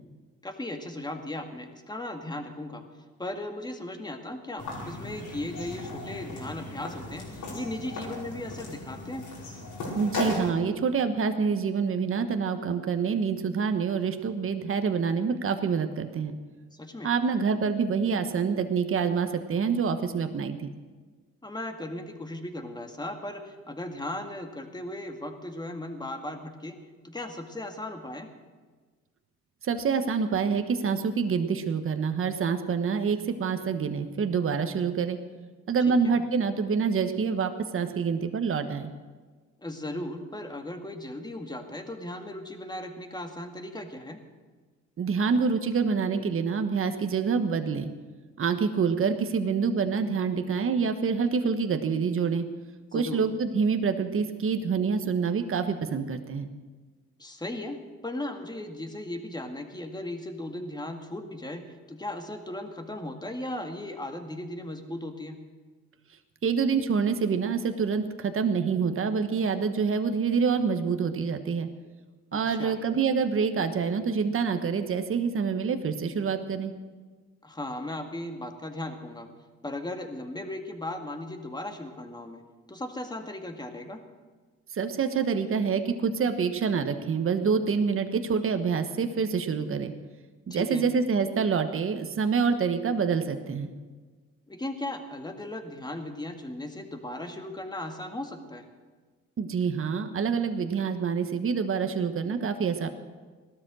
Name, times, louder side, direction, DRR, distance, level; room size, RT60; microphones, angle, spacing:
voice 1, 0.4-2.8 3.2-9.2 16.7-17.1 21.4-26.8 27.0-28.3 35.9-36.3 39.6-44.2 52.9-53.3 57.2-57.8 58.0-65.4 72.3-72.8 77.4-79.3 79.6-82.4 82.7-84.0 90.5-90.9 94.5-98.6, left 1 dB, 15° left, 5 dB, 2.1 m, -37 dB
sound 1, 4.6-10.5, left 2 dB, 85° left, 5.4 m, -36 dB
voice 2, 9.9-16.3 17.0-20.7 29.6-35.2 35.7-38.9 45.0-47.9 48.4-52.4 52.9-56.5 66.4-71.7 72.3-76.7 84.7-89.9 90.5-93.7 99.4-102.9, right 5 dB, 45° right, 8 dB, 1.3 m, -26 dB
18.0 x 12.5 x 6.3 m, 1.4 s
cardioid pair, 90°, 30 cm